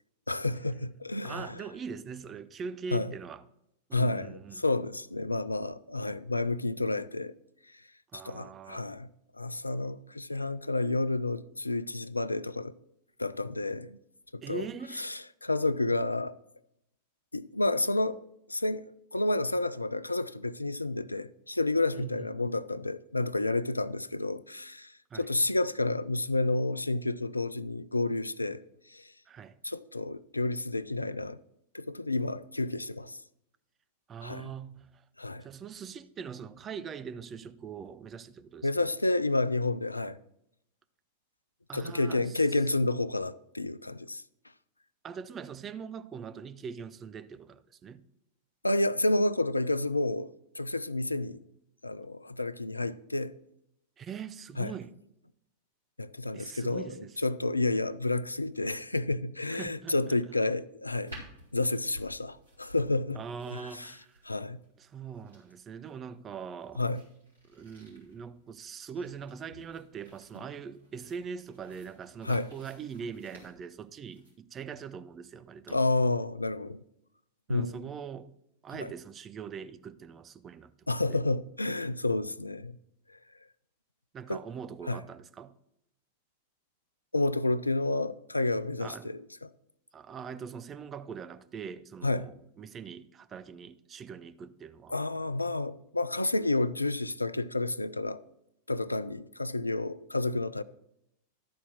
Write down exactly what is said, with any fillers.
あ、でもいいですね、それ。休憩っていうのは。うんうんうはい。ん。そうですね。まあまあ、はい。前向きに捉えて、ちょっと、あはい。朝のくじはんから夜のじゅういちじまでとかだったんで、ちょっとええ家族が、いまあ、その、先この前のさんがつまでは家族と別に住んでて、一人暮らしみたいなうんうん。もんだったんで、なんとかやれてたんですけど、ちょっとはい。しがつから娘の進級と同時に合流して、はい。ちょっと両立できないなってことで今休憩してます。はい。ああ。はい。じゃあその寿司っていうのはその海外での就職を目指してってことで目指すか？して今日本で、はい。ちょっと経ああ験、経験積んどこうかなっていう感じです。あ、じゃあつまりその専門学校の後に経験を積んでっていうことなんですね。あ、いや、専門学校とか行かずもう直接店に、あの、働きに入って、ええ、すはい。ごい。やってたんえ、ですけすごいですね、ど、ちょっそれ。と、いやいや、ブラックすぎてちょっと一回、はい、挫折しました。ああ、はそうなんですね。でもなんい。か、はい。うん、なんかすごいですね。なんか最近はだってやっぱそのああいう エスエヌエス とかでなんかその学校はい。がいいねみたいな感じでそっちに行っちゃいがちだと思うんですよ、割と。ああ、なるほど。うん、そこうん。をあえてその修行で行くっていうのはすごいなって思って。そうですね。なんか思うところがあったんではい。すか？思うところっていうのは、海外を目指してあ、ですか？あ、あえっとその専門学校ではなくて、そはい。の店に働きに修行に行くっていうのは。ああ、まあ、まあ、稼ぎを重視した結果ですね。ただ、ただ単に稼ぎを家族のため、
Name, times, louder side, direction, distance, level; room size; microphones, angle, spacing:
voice 1, 0.3-1.6 2.9-3.1 3.9-7.3 8.2-9.1 9.4-12.7 13.2-14.0 14.3-14.7 15.0-16.3 17.3-18.2 18.5-18.9 19.1-28.6 28.9-29.1 29.6-31.4 31.7-33.2 34.2-34.5 35.2-35.4 38.6-40.2 41.7-44.2 48.6-50.3 50.6-51.4 51.8-53.3 54.6-54.7 56.0-56.9 57.2-61.2 61.5-63.2 63.5-63.9 64.2-64.6 66.8-67.0 72.2-72.5 75.7-76.8 77.5-77.9 78.8-78.9 80.9-82.8 83.1-83.2 84.3-84.4 84.9-85.0 87.1-89.5 92.0-92.3 94.9-98.2 98.7-100.6, left 2 dB, 85° left, 0.3 m, -30 dB
voice 2, 1.2-3.4 3.9-4.6 8.1-8.9 14.4-15.1 21.9-22.3 25.1-25.3 29.3-29.6 34.1-35.0 35.4-38.9 41.7-42.4 45.0-48.0 54.0-54.9 56.3-57.2 59.5-60.2 63.1-64.2 64.8-66.9 67.5-75.8 77.5-78.3 78.6-80.7 81.1-81.2 84.1-85.5 88.8-89.1 89.9-94.9, right 6 dB, 25° right, 0.6 m, -42 dB
sound 1, 61.1-74.3, equal, 80° right, 3.3 m, -54 dB
12.0 x 4.3 x 6.2 m
figure-of-eight pair, 90°, 0 cm